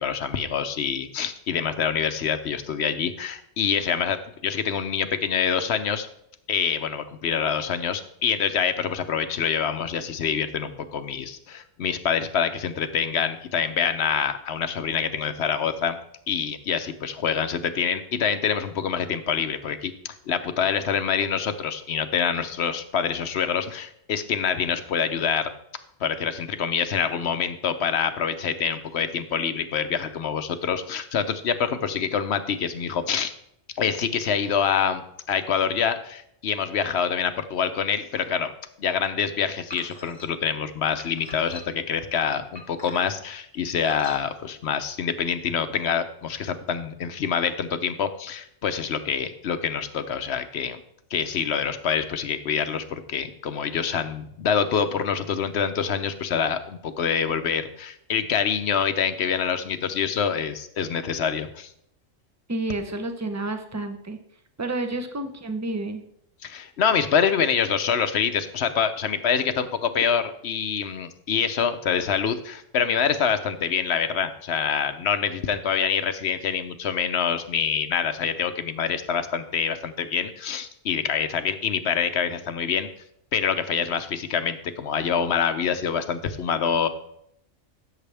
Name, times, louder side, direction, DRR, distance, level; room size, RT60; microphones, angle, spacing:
voice 1, 0.0-4.2 4.4-6.1 6.5-16.0 16.3-25.5 26.0-33.3 33.8-35.0 35.3-38.5 38.8-50.8 51.1-61.7 66.4-82.9 83.3-86.9, left 7 dB, 60° left, 10 dB, 1.0 m, -26 dB
sound 1, 39.7-40.3 41.0-41.9 42.5-43.3 43.8-44.2, left 2 dB, 20° left, 1.2 m, -42 dB
voice 2, 62.5-64.2 64.6-66.0, right 2 dB, 15° right, 6 dB, 0.8 m, -30 dB
15.5 x 7.6 x 3.4 m, 0.75 s
omnidirectional pair, 1.3 m